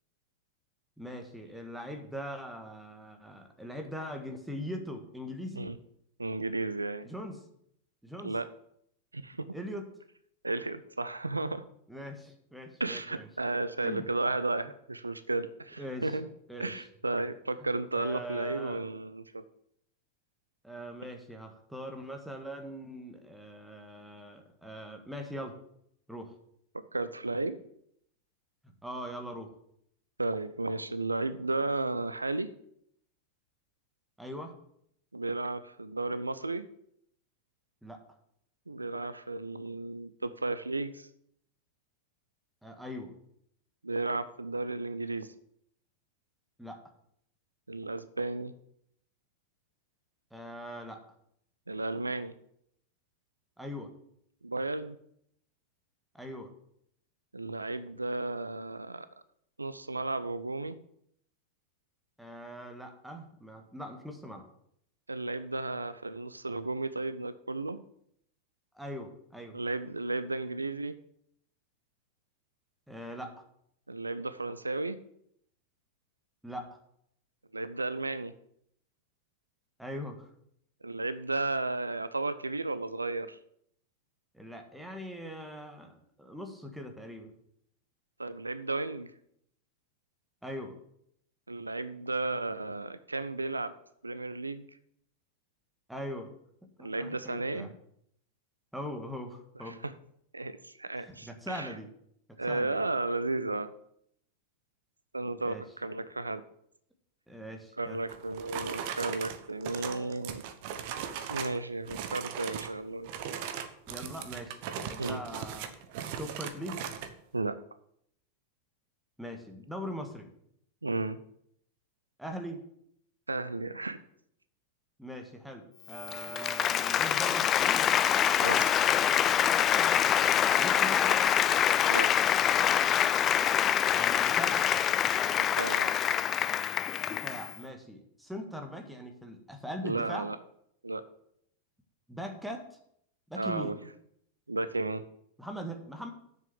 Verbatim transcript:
ماشي. اللعيب ده اللعيب ده جنسيته انجليزي. مم. انجليزي يعني. جونز. جونز. لا. اليوت. اليوت صح. ماشي ماشي ماشي ماشي. آه شايف كده، واحد واحد مش مشكلة. ماشي ماشي. طيب فكر انت يلا في اللعيب آه ونشوف. آه ماشي، هختار مثلا. آه آه ماشي يلا روح. فكرت في لعيب. اه يلا روح. طيب ماشي، اللعيب ده حالي. ايوه. بيلعب في الدوري المصري. لا. بيلعب في التوب فايف ليجز. آه ايوه. بيلعب في الدوري الإنجليزي. لا. الأسباني. آه لا. الألماني. ايوه. بايرن. ايوه. اللعيب ده نص ملعب هجومي. آه لا. ما... لا مش نص ملعب. اللعيب ده في النص الهجومي طيب كله. ايوه ايوه. اللعيب اللعيب ده إنجليزي. آه لا. اللعيب ده فرنساوي. لا. اللعيب ده ألماني. ايوه. اللعيب ده يعتبر كبير ولا صغير؟ لا يعني آه نص كده تقريبا. طيب اللعيب ده وينج. ايوه. اللعيب ده كان بيلعب في بريمير ليج. ايوه. اللعيب ده سانيه. انت. هو هو هو. ايش ايش. كانت سهله دي. كانت سهله دي. اه لذيذة. استنى طب ماشي. افكر لك في حد. ماشي افكر لك ها. في مين؟ ماشي فكرت في- يلا ماشي. ده توب فايف ليج. لا. ماشي دوري مصري. امم اهلي. اهلي. ماشي حلو. آه... دفاع. ماشي سنتر باك يعني في ال... في قلب لا الدفاع. لا لا. باك كات. باك اه يمين. باك يمين. محمد محمد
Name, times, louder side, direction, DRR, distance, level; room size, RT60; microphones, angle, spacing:
voice 1, 1.0-5.7 7.0-7.4 8.0-8.3 9.5-9.8 11.9-13.3 13.8-14.1 15.8-16.1 16.5-16.8 17.9-18.8 20.6-25.6 26.1-26.3 28.6-29.5 34.2-34.5 37.8-38.0 42.6-43.1 46.6-46.8 50.3-51.0 53.6-53.9 56.1-56.5 62.2-64.4 68.7-69.6 72.9-73.4 76.4-76.7 79.8-80.3 84.3-87.3 90.4-90.7 95.9-96.3 96.8-97.7 98.7-99.8 100.9-101.9 102.5-102.7 105.4-105.6 107.3-108.0 113.9-115.7 116.2-116.9 119.2-120.3 122.2-122.6 125.0-127.7 129.9-130.2 130.5-131.2 133.9-134.7 137.1-140.3 142.1-142.8 143.3-143.7 145.4-146.1, equal, ahead, 3 dB, 1.7 m, -41 dB
voice 2, 6.2-7.1 8.2-8.5 9.1-9.5 10.4-11.6 12.8-16.3 16.6-19.4 26.7-27.6 30.2-32.5 35.1-36.6 38.7-41.1 43.8-45.3 47.7-48.5 51.7-52.3 54.4-55.0 57.3-59.1 59.6-60.8 65.1-67.8 69.5-71.0 73.9-75.0 77.5-78.3 80.8-83.4 88.2-89.1 91.5-93.7 94.0-94.7 96.8-97.7 99.6-99.9 100.3-101.7 102.4-103.7 105.1-106.4 107.8-110.4 111.3-113.1 115.0-115.2 117.3-117.6 120.8-121.2 123.3-124.0 128.4-128.7 131.9-132.1 135.4-136.0 139.8-140.4 140.8-141.0 143.4-143.7 144.5-145.0, right 2 dB, 80° right, 13 dB, 0.5 m, -33 dB
Rummaging in a drawer, 108.1-111.6 111.9-112.7 113.0-117.1, right 8 dB, 50° right, 0.9 m, -39 dB
Applause, 126.0-137.5, left 9 dB, 30° left, 0.4 m, -25 dB
7.5 x 6.7 x 7.7 m, 0.71 s
figure-of-eight pair, 90°, 0 cm